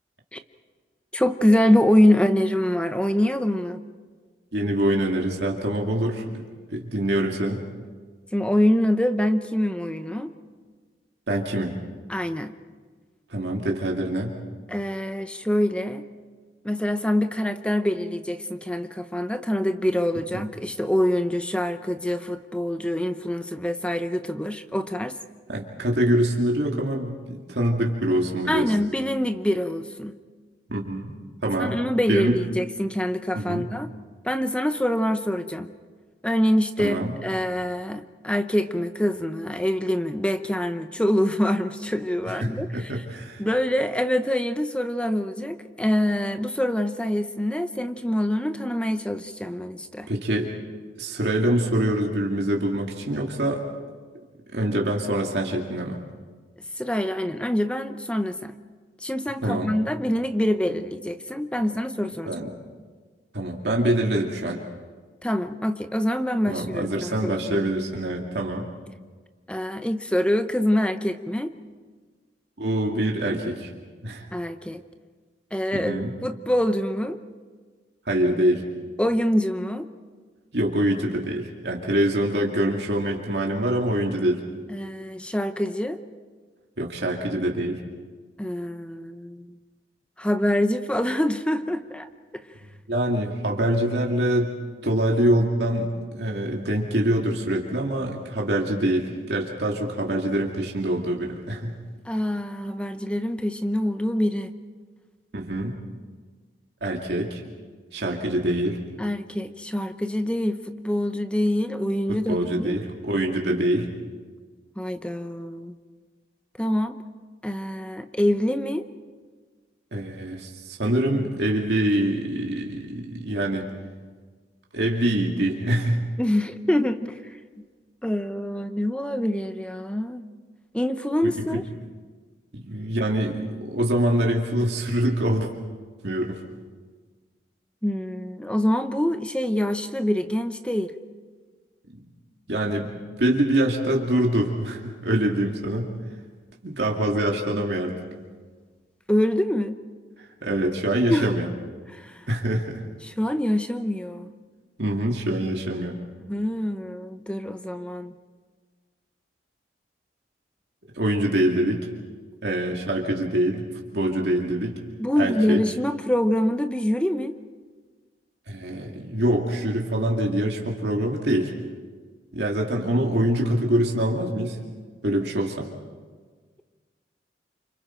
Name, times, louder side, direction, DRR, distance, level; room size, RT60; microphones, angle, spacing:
voice 1, 1.1-3.8 8.3-10.3 12.1-12.5 14.7-16.0 16.6-25.2 28.5-30.1 31.6-33.9 34.2-35.7 36.2-43.0 43.4-50.1 56.8-58.6 59.0-62.3 65.2-67.7 68.6-68.7 69.5-71.5 74.3-74.8 75.5-77.2 79.0-79.9 84.7-86.0 88.4-89.5 90.2-92.1 102.0-104.5 109.0-112.8 114.8-115.8 116.6-117.0 117.4-118.9 126.2-127.4 128.0-130.2 130.7-131.6 137.8-140.9 149.1-149.8 151.1-151.3 151.9-152.3 153.0-154.3 156.3-158.1 165.0-167.4, left 1 dB, 5° left, 9 dB, 0.7 m, -25 dB
voice 2, 4.5-6.4 6.7-7.6 11.3-11.8 13.3-14.3 20.3-20.5 25.5-28.7 30.7-31.1 31.4-31.7 32.1-32.4 33.3-33.7 36.8-37.2 42.3-43.4 50.1-50.5 51.0-53.6 54.5-56.0 59.4-59.7 62.3-62.5 63.3-64.6 66.5-68.6 72.6-73.7 74.0-74.3 75.7-76.1 78.1-78.7 80.5-84.4 86.8-87.8 92.9-94.5 94.8-95.9 96.1-101.7 105.3-105.8 106.8-107.4 107.9-108.8 112.1-113.9 119.9-123.7 124.7-126.0 131.2-131.6 132.6-135.5 136.0-136.4 142.5-145.9 146.6-148.0 150.2-151.5 152.3-152.8 154.8-156.0 160.9-161.9 162.4-163.7 163.9-164.7 165.2-165.6 168.5-171.5 172.3-174.6 175.0-175.7, right 1 dB, 70° right, -1 dB, 2.3 m, -25 dB
29.0 x 26.5 x 4.5 m, 1.5 s
head